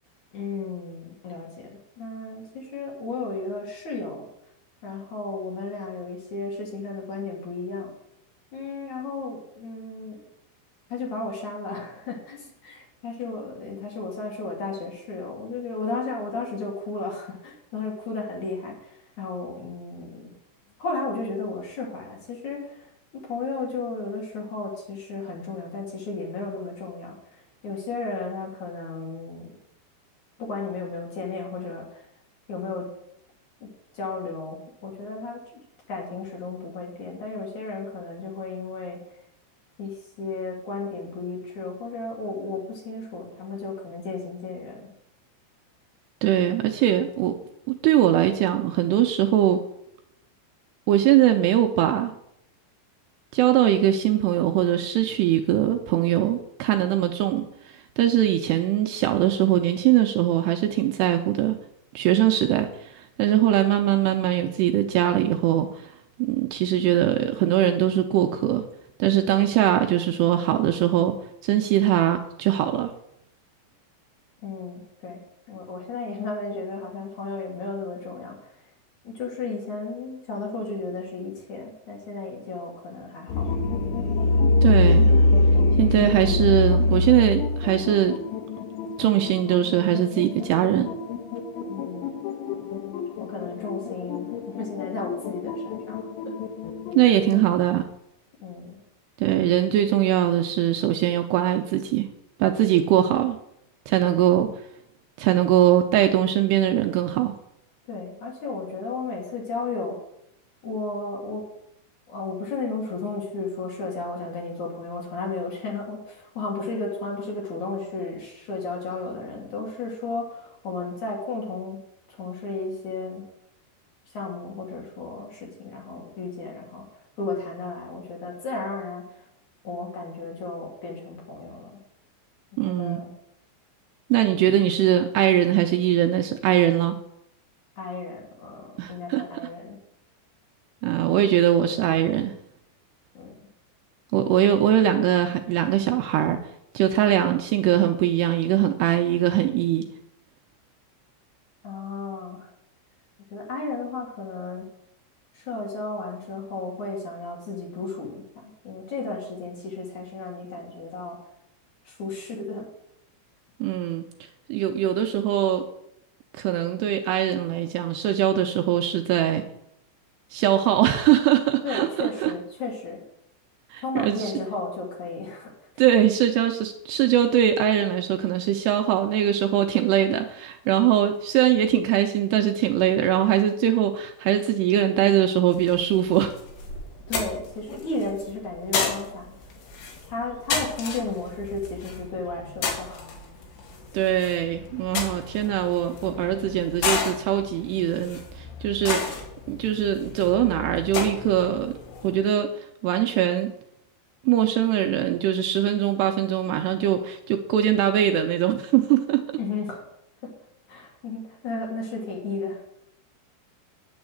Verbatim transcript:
嗯，了解。那其实我有一个室友，然后我们俩有一些事情上的观点不一样。嗯，然后嗯，他就把我删了。他是我，他是我算是我大学室友，我就觉得我当下我当时就哭了，当时哭得很厉害。然后嗯，后来我就觉得我释怀了。其实朋友就有的时候其实很重要，但其实也没有那么重要。有些人他可能不管你们有没有见面或者有没有交流，我觉得他感情始终不会变。但有些人可能就会因为一些观点不一致，或者我我不清楚，他们就可能渐行渐远。对，而且我对我来讲，很多时候我现在没有把交到一个新朋友或者失去一个朋友看得那么重，但是以前小的时候、年轻的时候还是挺在乎的，学生时代。但是后来慢慢慢慢有自己的家了以后，嗯，其实觉得很多人都是过客，但是当下就是说好的时候珍惜它就好了。嗯，对，我我现在也慢慢觉得好像朋友也没有那么重要。就是以前小的时候就觉得是一切，但现在也就可能还好。对，现在还是我现在还是重心都是还是自己的家人。嗯，我可能重心现在在我自己的身上。那也挺好的。嗯，对，人最重要的是首先要关爱自己，把自己过好，才能够才能够带动身边的人更好。对，而且我觉得我每次交友，我我啊，我不是那种主动去说社交，我想跟你做朋友，我从来没有这样。我好像不是一个从来不是一个主动去社交交友的人，都是说我们在共同从事一些项目或者说事情，然后遇见，然后如果谈得来，我觉得自然而然，我感觉就变成朋友了。我觉嗯，得 那你觉得你是 I 人还是 E 人，还是 I 人了？I 人，嗯，应该算 I 人。啊、我也觉得我是 I 人。我我有我有两个孩两个小孩儿，就他俩性格很不一样，一个很 I，一个很 E。哦，我觉得 I 人的话，可能社交完之后会想要自己独处一下，因为这段时间其实才是让你感觉到舒适的。嗯，有有的时候可能对 I 人来讲，社交的时候是在消耗。对，确实确实，充而且满电之后就可以。对社交是社交对 I 人来说可能是消耗，那个时候挺累的。然后虽然也挺开心，但是挺累的。然后还是最后还是自己一个人待着的时候比较舒服。对，其实 E 人其实感觉就是当下，他他的充电的模式是其实是对外社交。对，哦天呐，我我儿子简直就是超级 E 人，就是就是走到哪儿就立刻，我觉得完全陌生的人，就是十分钟八分钟马上就就勾肩搭背的那种。嗯，那那是挺 E 的。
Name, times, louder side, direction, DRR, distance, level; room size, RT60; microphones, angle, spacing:
voice 1, 0.3-4.3 4.8-7.9 8.5-10.2 10.9-20.3 20.8-22.9 23.1-27.2 27.6-29.5 30.4-32.0 32.5-32.9 33.6-35.4 35.9-39.0 39.8-44.9 74.4-75.2 75.5-78.4 79.0-83.6 91.6-92.2 92.5-92.8 93.2-96.4 98.4-98.8 104.0-104.2 107.9-110.0 110.6-111.5 112.1-121.8 122.1-123.3 124.1-126.9 127.2-129.0 129.6-131.8 132.7-133.1 137.8-139.8 143.1-143.3 151.6-152.5 153.3-154.6 155.3-161.2 161.9-162.7 171.6-173.0 173.8-175.5 187.1-189.3 190.1-193.0 209.4-209.9 210.2-210.3 210.7-212.6, left 3 dB, 45° left, -1 dB, 3.5 m, -33 dB
voice 2, 46.2-47.3 47.7-49.6 50.9-52.1 53.3-61.6 62.0-65.9 66.2-68.6 69.0-71.1 71.4-72.9 84.6-85.1 85.8-88.2 89.0-90.9 97.0-97.8 99.2-102.1 102.4-103.4 103.9-104.5 105.2-107.3 132.6-133.1 134.1-137.0 138.8-139.2 140.8-142.3 144.1-146.4 146.7-149.8 163.6-164.0 164.5-165.7 166.4-169.4 170.3-172.3 173.7-174.3 175.8-186.3 193.9-199.2 199.5-201.8 202.0-203.5 204.3-209.4, right 12 dB, 85° right, 5 dB, 2.5 m, -21 dB
sound 1, 83.3-97.5, left 2 dB, 85° left, 3.4 m, -24 dB
sound 2, 185.5-202.2, left 5 dB, 65° left, 3.6 m, -33 dB
9.5 x 7.1 x 7.8 m, 0.79 s
omnidirectional pair, 5.4 m